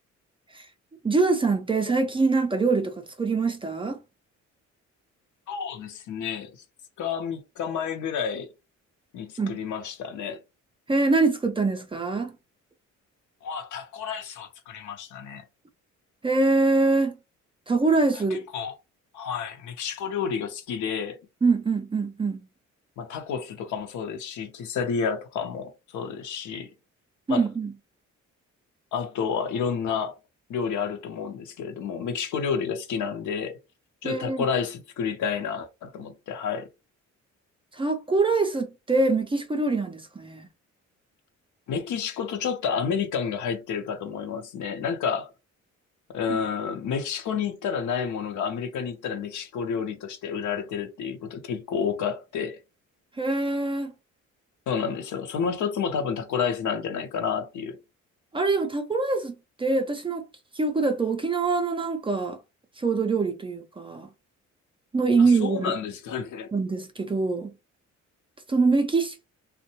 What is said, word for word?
ジュンさんって最近なんか料理とか作りました？そうですね。ふつか、みっかまえぐらいにうん。作りましたね。えー、何作ったんですか？は、タコライスを作りましたね。えー、タコライス。結構、はい、メキシコ料理が好きで、うんうんうんうん。まあ、タコスとかもそうですし、ケサディアとかもそうですし、まうんうん。あ、あとはいろんな料理あると思うんですけれども、メキシコ料理が好きなんで、ちょっとタコえー、ライス作りたいなと思って、はい。タコライスってメキシコ料理なんですかね？メキシコとちょっとアメリカンが入ってるかと思いますね。なんか、うん、メキシコに行ったらないものがアメリカに行ったらメキシコ料理として売られてるっていうこと結構多かって、へえ。そうなんですよ。その一つも多分タコライスなんじゃないかなっていう。あれでもタコライスって私の記憶だと沖縄のなんか郷土料理というかのイあ、メージだっそうなんですかね。たんですけど、そのメキシ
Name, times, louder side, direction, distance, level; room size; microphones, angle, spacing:
voice 1, 1.0-4.0 9.4-9.6 10.9-12.3 16.2-17.2 17.7-18.4 21.4-22.5 27.3-27.7 34.0-34.4 37.7-40.5 46.3-46.4 53.2-53.9 58.3-60.3 60.5-62.4 62.8-64.1 64.9-65.8 66.5-67.5 68.5-69.1, right 3 dB, 20° right, 0.4 m, -24 dB
voice 2, 5.5-6.6 7.0-8.5 9.1-10.4 13.4-15.4 18.3-18.7 19.1-21.2 23.0-26.7 27.3-27.4 28.9-30.1 30.5-33.6 34.0-36.7 41.7-45.3 46.1-52.6 54.7-57.8 65.2-66.5, left 6 dB, 75° left, 0.7 m, -30 dB
2.6 x 2.1 x 2.8 m
cardioid pair, 90°, 30 cm